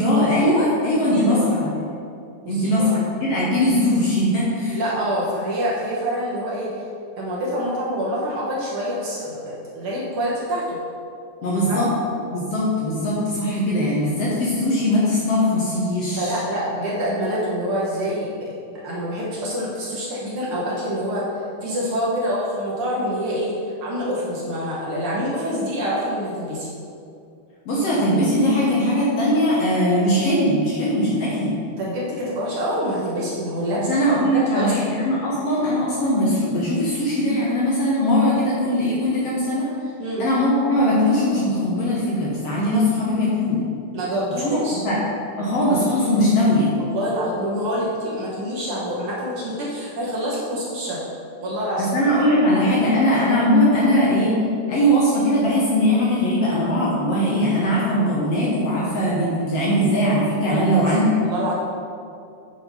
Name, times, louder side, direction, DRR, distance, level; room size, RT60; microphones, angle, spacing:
voice 1, 0.0-1.7 2.5-4.8 11.4-11.9 12.3-16.4 27.7-31.5 33.9-39.7 40.2-43.6 44.4-44.6 44.8-45.0 45.4-46.7 51.9-54.4 54.7-61.2, left 1 dB, 60° left, -6 dB, 1.8 m, -20 dB
voice 2, 1.1-1.5 2.4-2.9 4.7-6.8 7.2-10.8 11.7-11.9 16.1-18.5 18.8-21.2 21.6-23.5 23.8-26.7 31.8-34.7 40.0-40.3 43.9-44.8 46.8-51.0 51.4-51.9 60.4-61.5, equal, 55° right, -6 dB, 1.6 m, -26 dB
7.6 x 4.6 x 5.4 m, 2.5 s
omnidirectional pair, 3.7 m